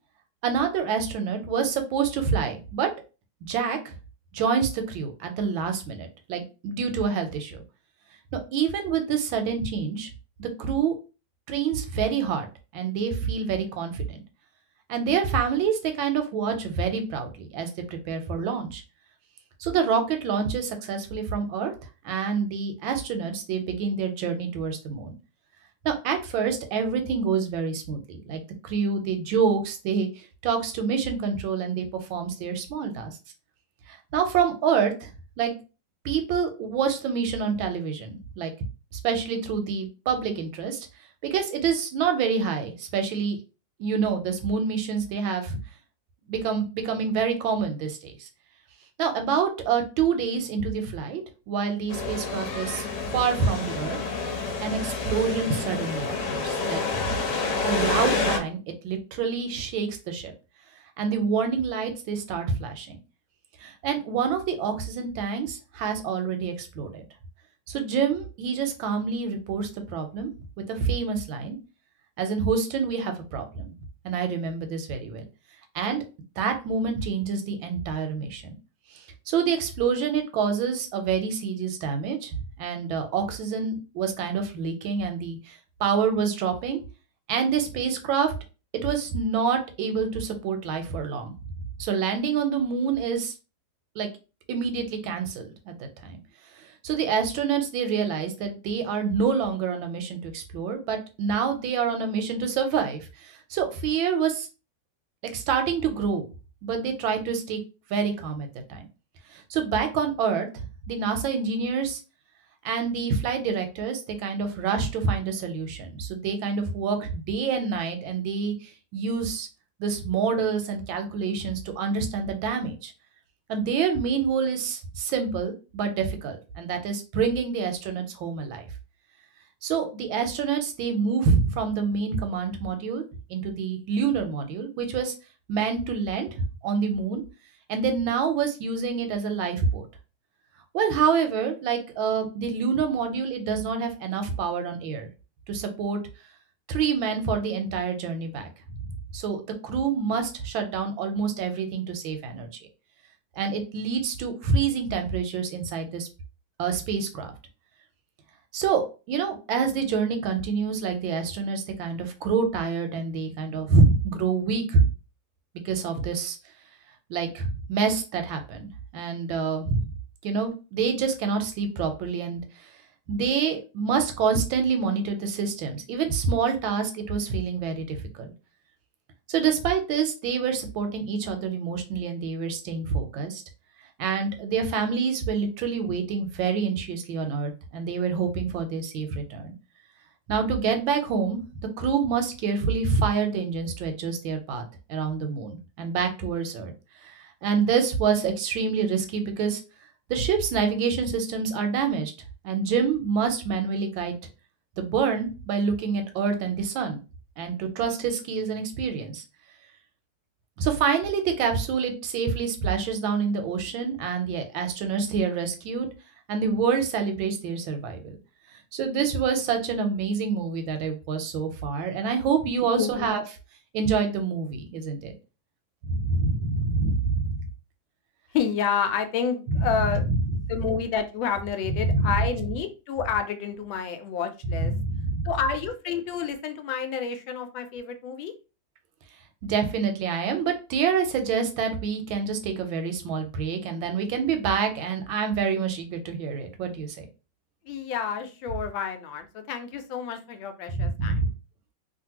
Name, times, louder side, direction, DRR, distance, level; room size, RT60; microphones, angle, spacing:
voice 1, 0.4-2.9 3.4-3.9 4.3-7.6 8.3-10.1 10.4-10.9 11.5-12.5 12.7-14.2 14.9-18.8 19.6-21.7 22.0-25.1 25.8-30.1 30.4-33.1 33.9-35.1 35.4-35.5 36.0-38.5 39.0-40.9 41.2-43.4 43.8-45.6 46.3-48.3 49.0-51.2 51.5-52.9 53.1-54.0 54.6-56.8 57.6-58.6 58.8-60.3 61.0-63.0 63.6-67.0 67.7-70.3 70.7-71.6 72.2-73.7 74.0-75.2 75.7-76.0 76.4-78.5 79.3-82.3 82.6-86.8 87.3-88.3 88.8-91.3 91.8-93.3 94.0-94.1 94.5-96.2 96.8-104.5 105.3-106.3 106.6-107.6 107.9-108.8 109.3-110.5 110.9-112.0 112.6-119.5 119.8-122.9 123.5-128.7 129.6-133.0 133.3-135.1 135.5-136.3 136.6-137.2 137.7-139.9 140.7-145.1 145.5-146.0 146.7-148.5 149.1-152.5 153.4-156.1 156.6-157.3 158.5-164.8 165.6-166.4 167.1-169.9 170.2-172.4 173.1-178.3 179.3-183.4 184.0-189.5 190.3-191.4 191.8-194.6 194.9-196.7 197.0-197.1 197.4-199.6 200.1-202.1 202.4-204.1 204.8-207.0 207.4-209.2 210.6-215.9 216.3-218.2 218.7-223.2 223.7-225.1 225.8-227.4 229.5-229.6 231.7-232.2 234.6-235.3 239.4-247.0 250.7-251.3, right 6 dB, 90° right, 6 dB, 1.4 m, -27 dB
sound 1, 51.9-58.4, left 4 dB, 65° left, 1.2 m, -28 dB
voice 2, 222.4-223.2 228.3-230.1 230.5-234.7 235.2-238.3 247.7-251.3, left 7 dB, 85° left, 8 dB, 1.3 m, -29 dB
3.2 x 2.5 x 2.8 m, 0.31 s
omnidirectional pair, 2.1 m